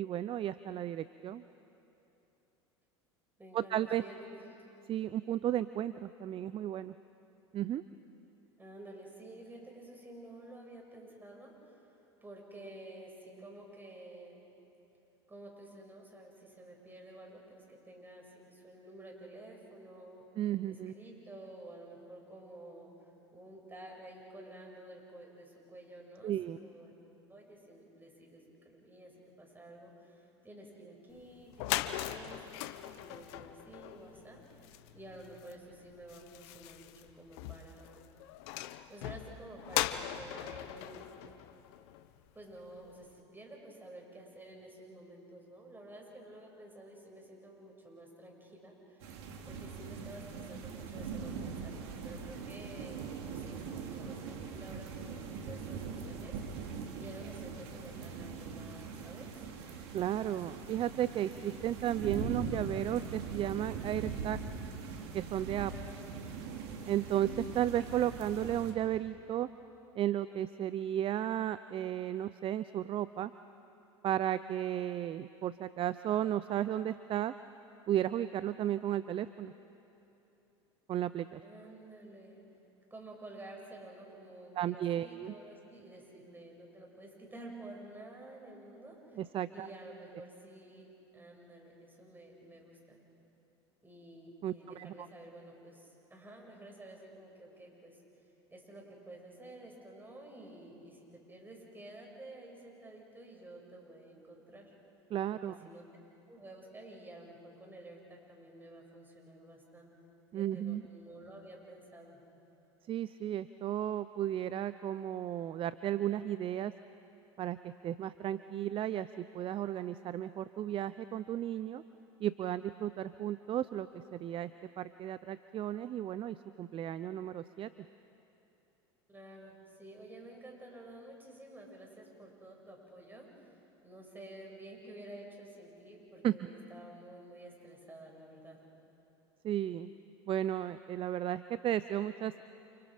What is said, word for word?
Y bueno, y hasta la dirección. Me O tal vez parece sí, un punto de encuentro también es muy bueno. Ujú. ándale, sí, fíjate que eso sí no lo había pensado, porque sí como que, como tú dices, ¿no? O sea, si se me pierde o algo, pues que tenga así su número de teléfono Ujú. escrito, o a lo mejor como un tag ahí colgando del cue de su cuello, ¿no? Así Sí. como, oye, si decirle su picardía, si te pasa algo, tienes que ir aquí, tienes que ir a esto, tienes que hacer así o asá, y a lo mejor eso sí me va a funcionar mucho como para, pues ahora sí como para que él, pues no, o sea, si se pierde, pues saber qué hacer en esos momentos, ¿no? La verdad es que no lo había pensado y sí me siento mucho más tranquila, porque sí me estaba estresando mucho de solo pensarlo, pero creo que, pues sí, me siento más tranquila ahora que me dijiste estas opciones, y ya no me siento como tan abrumada, ¿sabes? Claro, fíjate que existen también unos llaveros que se llaman AirTag, que son de Apple. Entonces, tal vez colocándole un llaverito en lo que sería, eh, no sé, en su ropa, para que por si acaso no sabes dónde está, pudieras ubicarlo también con el teléfono, con la aplicación. Ándale, como colgárselo, ¿no? Como un También, pedacito o algo así y decirle: "No te lo puedes quitar por nada en el mundo", y a lo exactamente, mejor sí, ándale, eso me me gusta. Y y mucho dejarle mejor. saber, bueno, pues ajá, dejarle saber así como que: "Okey, pues esto es lo que puedes hacer, esto no, y y si te pierdes, quédate ahí sentadito y yo te voy a encontrar, porque Claro. si no te voy a buscar", y a lo mejor con el AirTag también me va a funcionar bastante. Fíjate, no Ujú. no lo había pensado. Sí, sí, esto pudiera como darte algunas ideas para que estés más tranquila y así puedas organizar mejor tu viaje con tu niño y puedan disfrutar juntos lo que sería este parque de atracciones y bueno, y su cumpleaños número siete. Claro, sí. Oye, me encanta, la verdad, muchísimas gracias por todo tu apoyo. No sé bien qué hubiera hecho sin ti, porque estaba muy, muy estresada, la verdad. Sí, bueno, eh, la verdad es que te deseo muchas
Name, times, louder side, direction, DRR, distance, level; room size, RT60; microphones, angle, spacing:
voice 1, 0.0-1.4 3.5-4.0 4.9-6.9 7.5-7.8 20.4-20.9 26.2-26.6 59.9-64.4 65.1-65.7 66.9-69.5 69.9-73.3 74.0-77.3 77.9-79.5 80.9-81.4 84.6-85.3 89.2-89.7 94.4-94.9 105.1-105.6 110.3-110.8 112.9-116.7 117.4-121.8 122.2-124.5 124.8-127.7 136.2-136.4 139.4-139.9 140.3-142.4, right 11 dB, 40° right, 14 dB, 0.6 m, -34 dB
voice 2, 3.4-4.5 8.6-11.9 12.2-14.4 15.3-20.3 20.7-26.9 27.3-37.9 38.9-41.1 42.3-59.4 65.7-66.2 81.4-82.4 82.9-89.2 89.5-93.0 93.8-104.7 105.6-105.9 106.3-109.9 110.3-112.2 129.1-138.6, right 1 dB, 15° right, 0 dB, 7.0 m, -51 dB
sound 1, 31.2-31.3 31.5-42.3, left 13 dB, 70° left, 1.1 m, -40 dB
sound 2, 49.0-68.7, right 5 dB, 70° right, 3.0 m, -42 dB
30.0 x 28.5 x 5.2 m, 3.0 s
hypercardioid pair, 85°, 14 cm